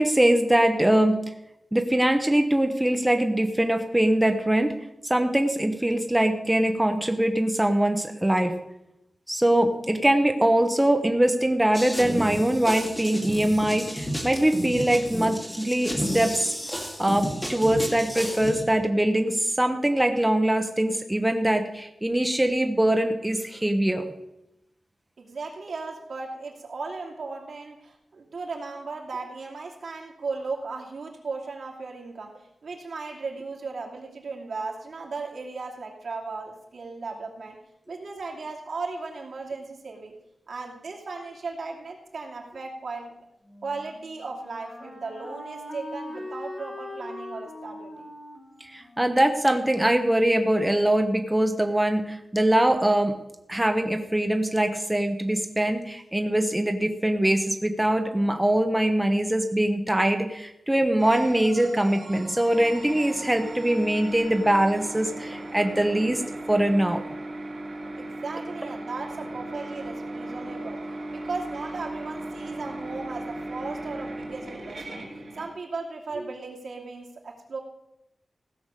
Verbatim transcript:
says that um, the financially too it feels like a different of paying that rent. Some things it feels like can a contributing someone's life. So it can be also investing rather than my own while paying E M I might be feel like monthly steps uh, towards that purpose that building something like long lastings even that initially burden is heavier. Exactly, yes, but it's all important to remember that E M Is can go look a huge portion of your income, which might reduce your ability to invest in other areas like travel, skill development, business ideas, or even emergency saving. And this financial tightness can affect qual- quality of life if the loan is taken without proper planning or stability. And that's something I worry about a lot because the one the love um, having a freedoms like saved to be spent invest in the different ways without m- all my monies as being tied to a one major commitment. So renting is help to be maintain the balances at the least for a now. Exactly, and that's a perfectly res- reasonable because not everyone sees a home as the first or a biggest investment. Some people prefer building savings, explore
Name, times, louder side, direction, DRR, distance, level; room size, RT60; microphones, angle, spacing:
voice 1, 0.0-1.3 1.7-8.6 9.3-16.5 17.0-24.1 48.6-53.2 53.5-66.2 66.5-67.0 76.2-76.3, right 1 dB, 10° right, 6 dB, 0.8 m, -23 dB
sound 1, 11.7-18.6, equal, 10° left, 2.4 m, -32 dB
voice 2, 25.2-37.6 37.9-40.1 40.5-43.3 43.6-48.1 68.0-77.6, right 4 dB, 80° right, -1 dB, 2.6 m, -36 dB
Wind instrument woodwind instrument, 43.4-50.3, left 1 dB, 30° left, 3.0 m, -42 dB
sound 2, 61.0-75.5, right 1 dB, 60° right, 3.7 m, -37 dB
16.0 x 6.9 x 6.6 m, 0.88 s
wide cardioid pair, 140°, 0 cm